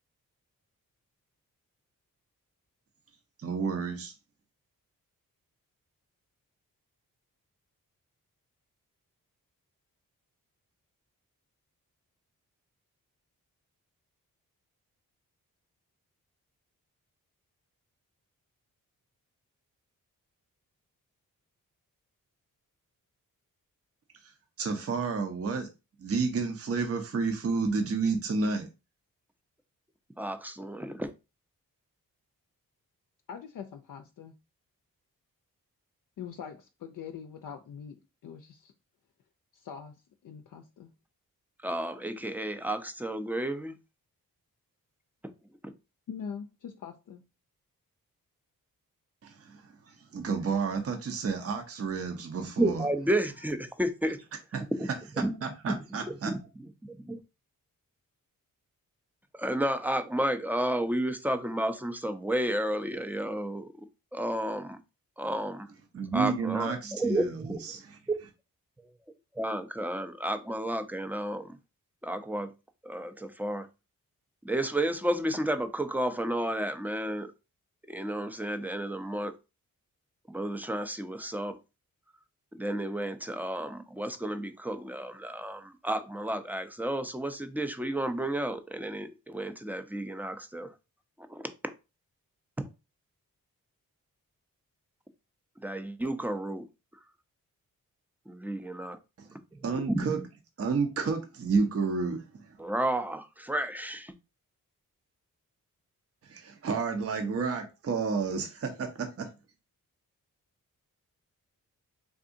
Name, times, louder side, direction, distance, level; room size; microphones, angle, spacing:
voice 1, 3.4-4.1 24.6-25.7 26.0-28.7 49.2-49.6 49.9-52.9 54.5-54.6 55.2-56.3 65.9-67.3 67.7-68.0 99.2-99.3 99.6-100.2 100.6-102.2 106.3-109.3, right 4 dB, 40° right, 0.7 m, -30 dB
voice 2, 30.2-31.1 41.6-43.7 52.4-54.2 55.2-55.3 56.2-56.4 59.3-63.9 64.1-64.8 65.2-65.7 66.1-67.8 68.1-68.2 69.3-71.6 72.0-72.5 72.8-73.7 74.4-77.3 77.9-79.3 80.3-81.6 82.5-90.7 91.2-91.4 95.6-96.6 98.3-99.0 99.5-100.2 102.6-104.1, right 1 dB, 5° right, 0.4 m, -32 dB
voice 3, 33.3-34.3 36.2-37.9 38.2-38.7 39.5-39.9 40.2-40.9 46.1-47.2, left 7 dB, 65° left, 0.5 m, -43 dB
3.6 x 2.6 x 2.6 m
cardioid pair, 60°, 35 cm